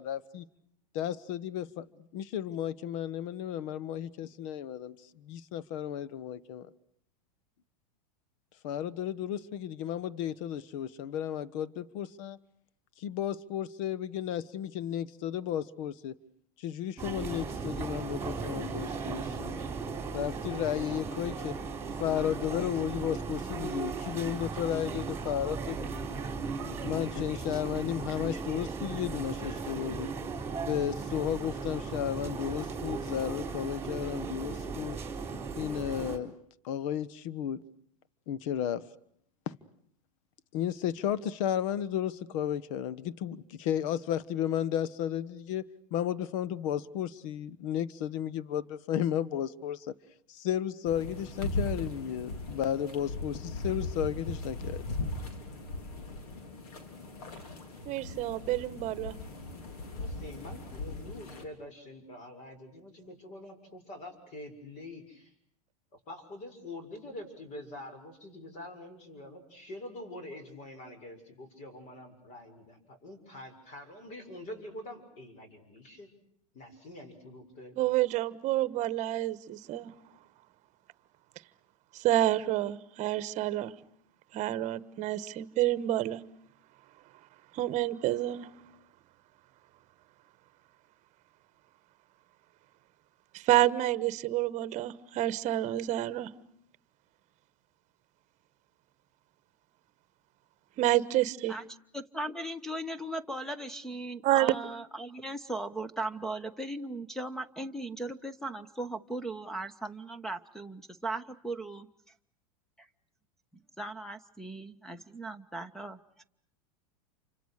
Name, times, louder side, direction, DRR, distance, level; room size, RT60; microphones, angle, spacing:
voice 1, 0.0-0.4 0.9-1.8 2.1-5.0 5.2-6.7 8.6-12.4 13.0-16.1 16.6-19.6 20.1-21.6 22.0-26.3 26.8-30.1 30.6-35.0 35.6-36.3 36.6-37.6 38.3-38.8 39.5-39.6 40.5-45.6 45.9-49.9 50.3-54.8, left 10 dB, 55° left, 17 dB, 1.2 m, -33 dB
sound 1, 17.0-36.2, right 5 dB, 15° right, 4.1 m, -37 dB
sound 2, 50.9-61.4, left 2 dB, 80° left, 4.4 m, -38 dB
voice 2, 57.8-59.1 77.8-79.9 81.9-83.7 84.3-86.2 87.5-88.5 93.3-96.3 100.8-101.5 104.2-104.5, right 14 dB, 40° right, 16 dB, 1.3 m, -28 dB
voice 3, 60.0-65.3 66.1-76.1 76.5-77.8, left 1 dB, 40° left, 8 dB, 6.8 m, -46 dB
voice 4, 101.9-111.9 112.8-112.9 113.5-116.0, right 2 dB, ahead, 13 dB, 1.0 m, -38 dB
29.0 x 25.5 x 6.6 m, 0.68 s
supercardioid pair, 130°, 19 cm